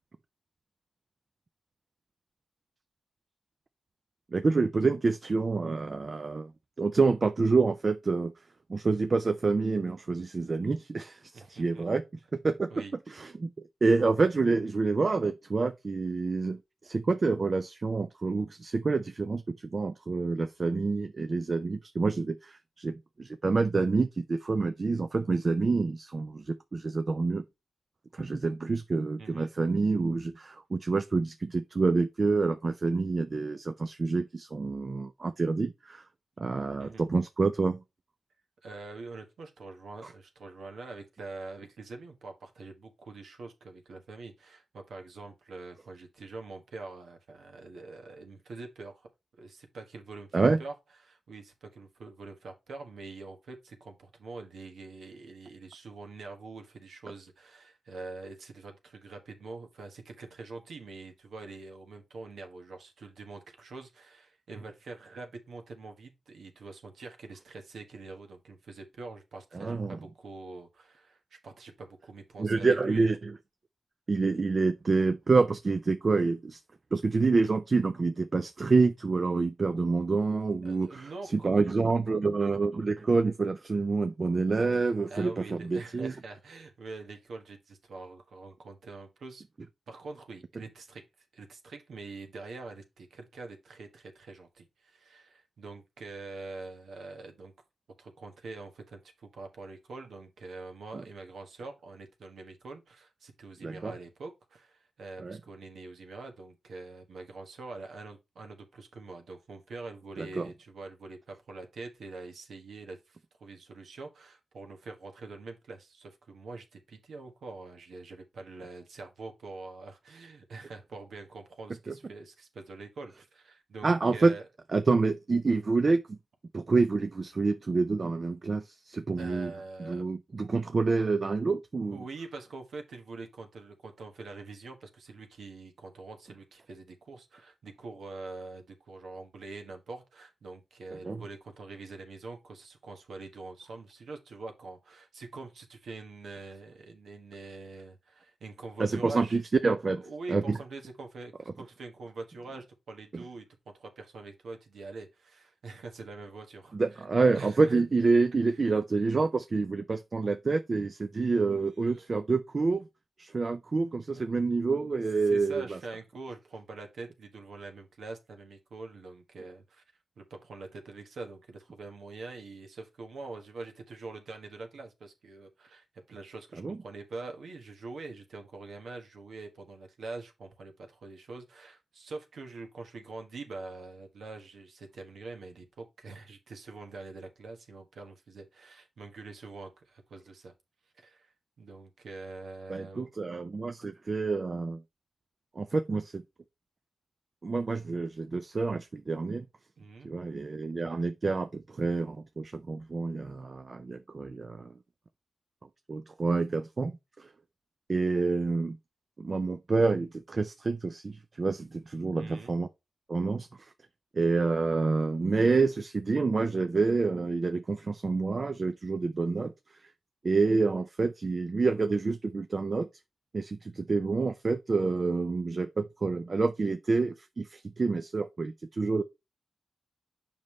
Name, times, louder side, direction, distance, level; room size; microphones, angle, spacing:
voice 1, 4.3-6.5 6.8-8.3 8.7-12.0 12.4-12.7 13.1-13.5 13.8-19.4 19.7-27.4 28.1-36.0 36.4-37.8 50.3-50.6 69.5-70.0 72.4-73.3 74.1-76.6 76.9-86.1 100.9-101.0 103.6-103.9 105.2-105.4 110.2-110.5 121.9-122.0 123.8-124.3 124.7-126.2 126.5-129.5 129.8-132.0 141.0-141.2 148.8-150.0 150.3-150.6 153.1-153.2 156.7-162.9 163.2-165.8 176.6-176.8 192.7-194.8 195.6-196.2 197.4-199.5 200.0-204.7 205.9-207.3 207.9-208.8 209.2-212.7 213.1-213.5 214.1-219.5 220.2-222.9 223.3-229.0, right 4 dB, 45° right, 0.4 m, -27 dB
voice 2, 11.3-11.9 12.7-12.9 29.2-29.5 36.8-37.1 38.6-49.1 49.4-50.7 51.0-73.1 80.6-82.1 85.1-97.5 98.0-124.4 129.2-130.0 131.9-149.4 150.0-157.0 157.3-157.8 158.4-158.6 161.8-162.1 164.1-164.2 165.2-169.8 170.2-190.5 190.9-193.1 199.8-200.1 212.2-212.5, right 3 dB, 90° right, 1.3 m, -45 dB
7.0 x 5.3 x 3.1 m
wide cardioid pair, 90°, 0 cm